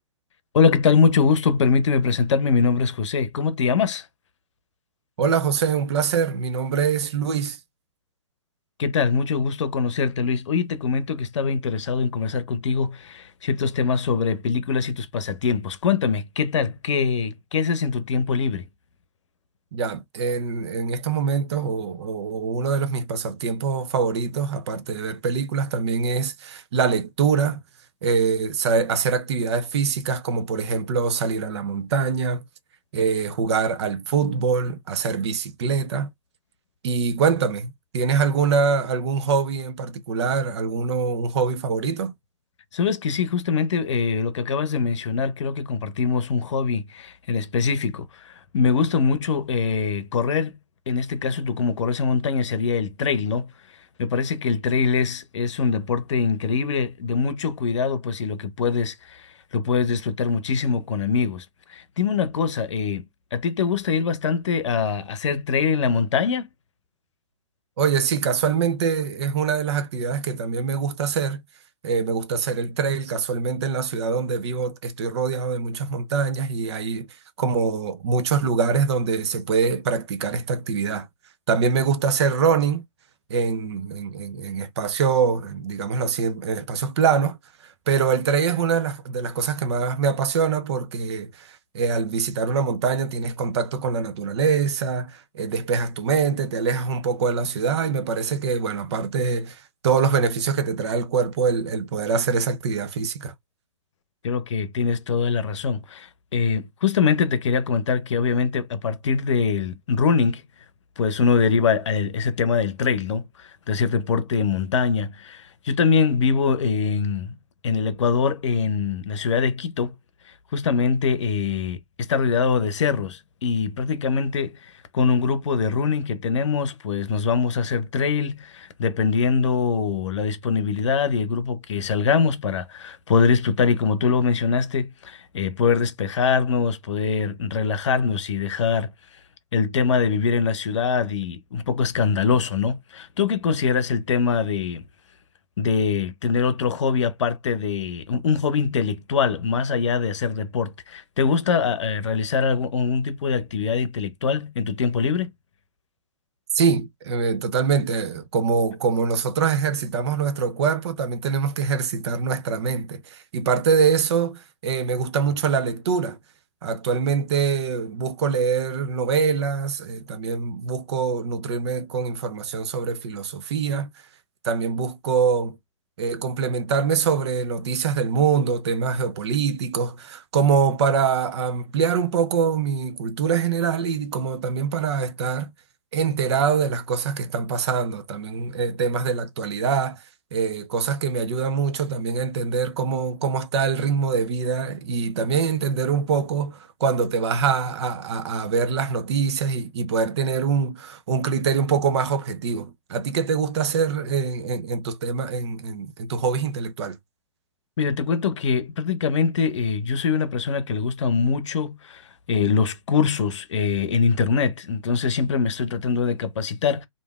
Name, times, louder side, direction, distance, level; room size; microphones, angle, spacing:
voice 1, 0.5-4.0 8.8-18.6 42.7-50.5 50.9-53.5 54.0-61.4 61.7-63.0 63.3-66.5 104.2-110.4 111.0-117.3 117.6-119.9 120.5-138.9 139.5-144.8 145.6-155.3 207.8-212.0 212.3-216.9, left 5 dB, 65° left, 0.7 m, -23 dB
voice 2, 5.2-7.6 19.7-27.6 28.0-32.4 32.9-36.1 36.8-42.1 67.8-71.4 71.8-77.1 77.4-81.1 81.5-82.9 83.3-103.3 156.5-166.2 166.6-173.9 174.4-175.6 176.0-185.5 185.9-190.0 190.3-207.0, right 6 dB, 55° right, 0.6 m, -24 dB
3.3 x 2.5 x 2.4 m
hypercardioid pair, 130°, 17 cm